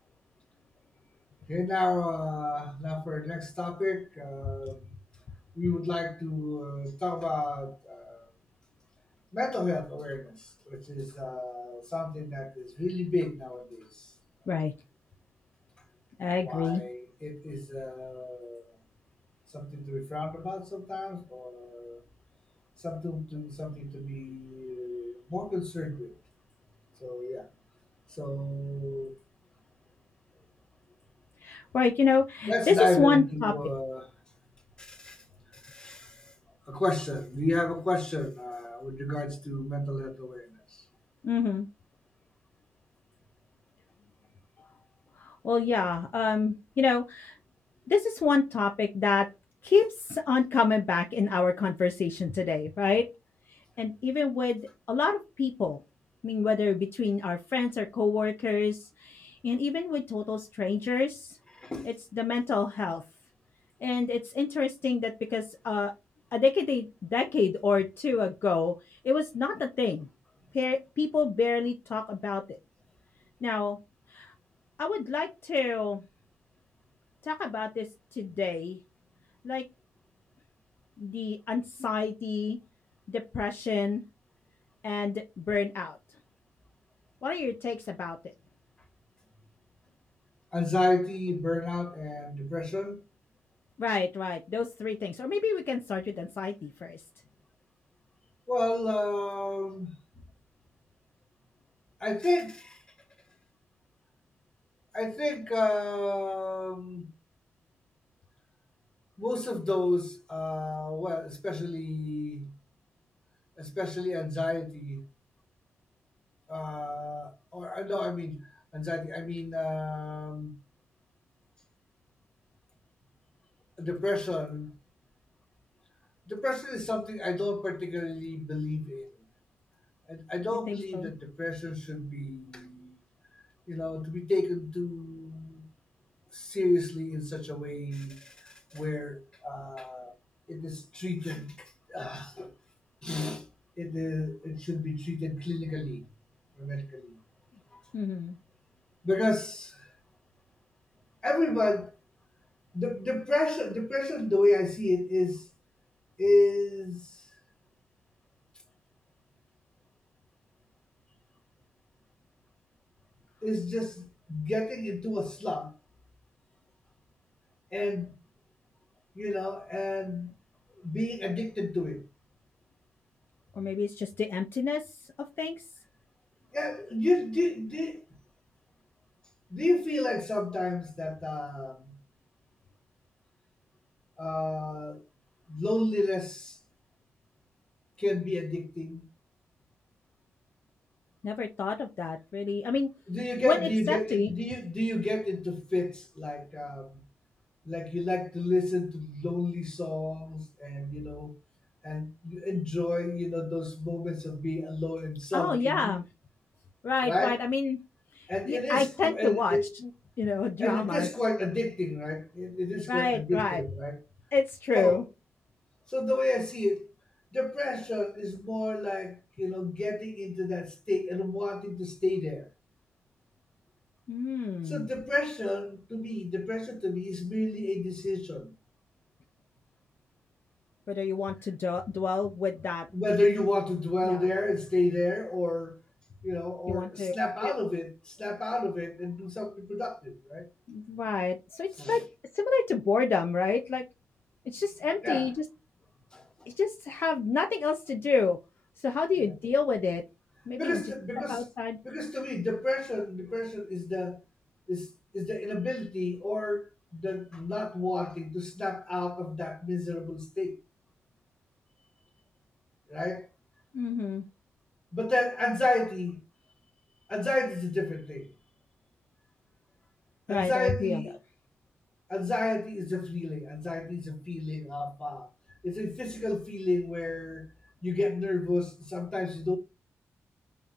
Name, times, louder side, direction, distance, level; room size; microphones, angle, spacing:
voice 1, 1.5-4.8 5.5-8.3 9.3-14.1 16.4-18.7 19.5-22.0 22.8-26.1 27.0-27.5 28.2-29.1 32.5-34.0 34.8-35.2 35.5-36.3 36.7-40.8 61.6-61.9 90.5-93.0 98.5-99.9 102.0-102.8 104.9-107.1 109.2-112.5 113.6-115.0 116.5-118.4 118.7-120.5 123.8-124.7 126.3-129.1 130.1-133.0 133.7-135.6 136.3-140.1 140.5-142.5 143.0-143.4 143.8-146.0 146.6-147.2 147.7-147.8 149.0-149.9 151.2-151.9 152.7-155.5 156.2-157.3 163.4-165.7 167.7-168.1 169.1-170.3 170.8-172.0 176.5-178.0 179.5-182.0 184.2-185.0 185.5-186.6 188.0-189.0 193.1-197.0 197.6-201.3 201.8-206.0 207.0-207.4 208.3-209.7 210.6-214.0 214.7-215.0 215.9-216.8 217.3-222.5 224.6-228.5 232.9-235.7 236.2-240.5 241.8-242.0 245.0-245.3 246.1-246.2 249.2-249.3 250.6-251.5 251.8-254.2 254.7-256.7 256.9-260.6 262.9-263.3 264.9-266.2 267.1-268.3 270.3-271.1 272.1-275.3 275.6-277.5 277.8-279.6, left 2 dB, 15° left, 1.4 m, -31 dB
voice 2, 16.2-16.8 31.4-33.5 41.2-41.7 45.2-47.4 47.9-49.3 49.6-53.1 53.5-54.6 54.9-55.8 56.2-61.4 61.9-63.0 63.8-65.9 66.3-70.1 70.5-72.4 73.4-73.8 74.1-74.3 74.8-76.0 77.2-77.9 78.1-78.8 79.4-79.6 81.0-82.6 83.1-84.0 84.8-86.0 87.2-88.2 93.8-97.0 130.7-131.1 147.9-148.4 173.6-174.8 175.4-175.5 191.2-192.9 193.4-194.3 205.3-206.0 206.8-207.8 208.1-209.6 209.8-209.9 210.2-211.1 212.9-213.6 214.3-215.0 224.1-224.9 230.9-232.9 234.0-234.2 236.7-237.5 240.7-242.0 242.3-243.8 244.5-245.3 246.6-248.4 248.8-250.0 250.5-250.8 251.2-251.8 263.7-264.3 270.3-271.0, left 5 dB, 45° left, 0.5 m, -28 dB
7.0 x 2.6 x 2.8 m
wide cardioid pair, 155°, 5 cm